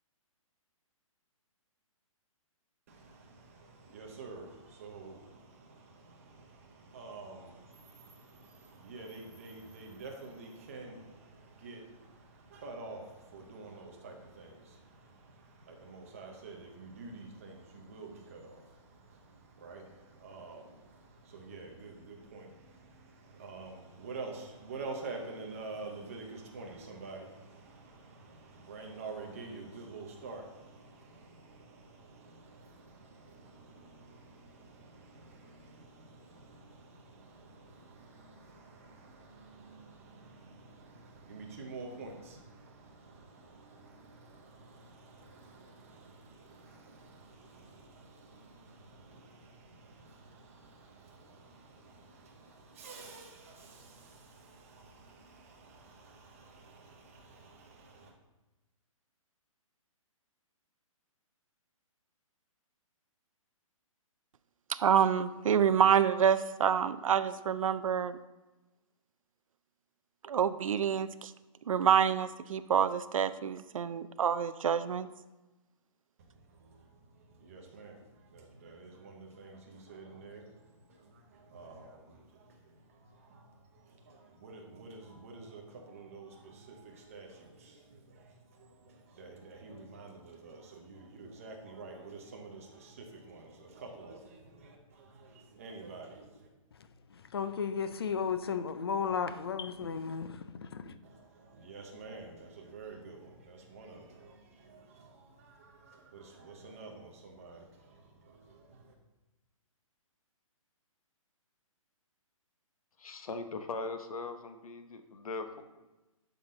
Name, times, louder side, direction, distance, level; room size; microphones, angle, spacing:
voice 1, 2.9-58.1 76.6-80.6 80.9-96.5 101.0-108.9, right 3 dB, 25° right, 0.9 m, -49 dB
voice 2, 64.7-68.2 70.2-71.3 71.7-75.1, right 8 dB, 70° right, 0.5 m, -27 dB
voice 3, 97.1-100.9, left 6 dB, 45° left, 0.5 m, -34 dB
voice 4, 113.0-115.6, left 3 dB, 85° left, 1.0 m, -40 dB
11.5 x 4.0 x 3.8 m
hypercardioid pair, 180°, 18 cm